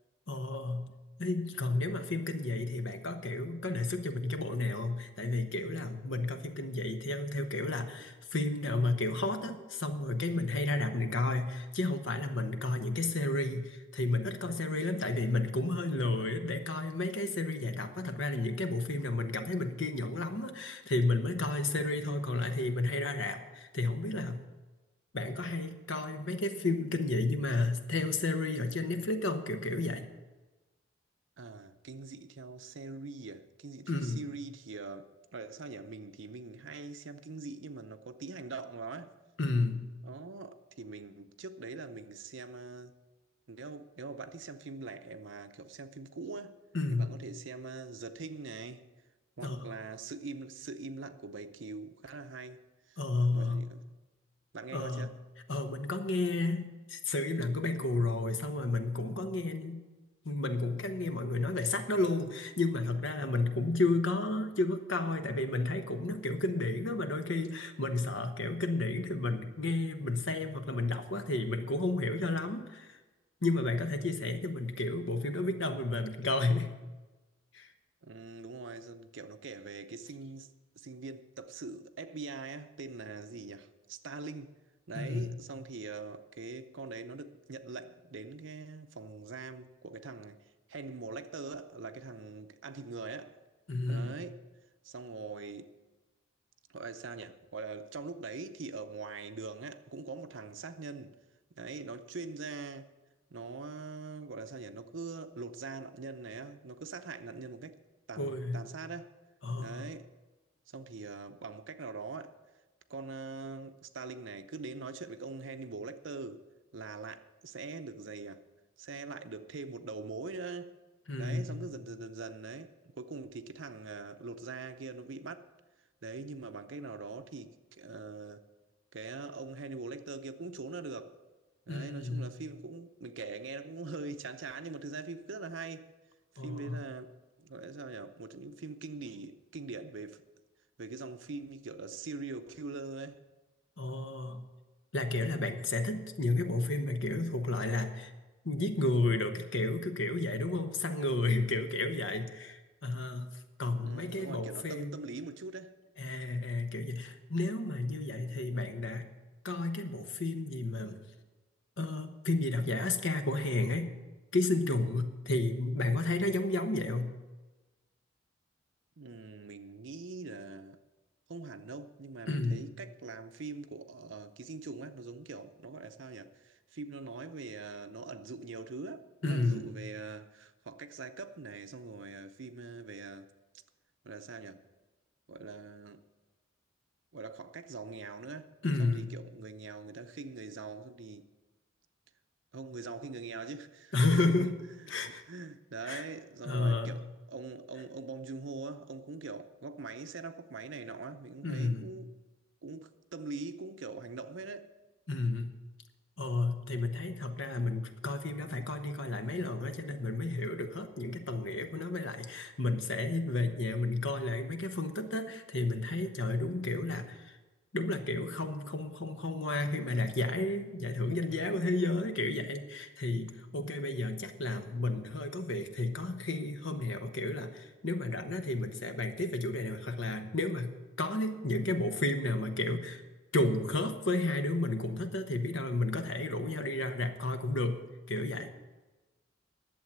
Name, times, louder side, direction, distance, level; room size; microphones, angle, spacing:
voice 1, 0.3-24.4 25.1-30.1 33.9-34.2 39.4-39.9 46.7-47.1 49.4-49.6 53.0-53.7 54.7-55.1 55.5-59.8 60.2-73.0 73.4-76.7 77.5-77.7 84.9-85.4 93.7-94.2 108.2-108.7 109.4-109.9 121.1-121.7 131.7-132.3 136.4-136.8 143.8-144.4 144.9-148.1 148.4-153.3 153.6-154.9 156.0-159.1 159.4-161.0 161.8-163.9 164.3-167.1 172.3-172.6 179.2-179.7 188.6-189.2 193.9-194.6 194.9-195.2 195.8-196.0 196.4-197.0 201.4-201.9 205.1-205.5 206.2-217.4 217.7-230.7 231.0-233.0 233.3-238.5, left 2 dB, 85° left, 1.1 m, -32 dB
voice 2, 31.4-39.1 40.0-42.9 43.5-46.6 46.9-48.8 49.4-52.6 52.9-53.0 53.3-53.8 54.5-55.2 78.0-84.5 84.9-90.4 90.7-93.4 93.9-94.5 94.8-95.8 96.7-101.2 101.6-102.9 103.3-107.8 108.1-109.1 109.6-110.1 110.7-112.4 112.9-116.4 116.7-118.4 118.8-120.7 121.2-125.5 126.0-128.5 128.9-131.2 131.7-135.9 136.3-137.1 137.4-140.2 140.8-143.2 153.8-155.7 169.0-170.8 171.3-183.3 184.0-184.6 185.3-186.0 187.1-188.5 188.8-191.3 192.5-202.1 202.6-204.7, right 3 dB, 80° right, 0.7 m, -43 dB
11.5 x 7.6 x 8.6 m
head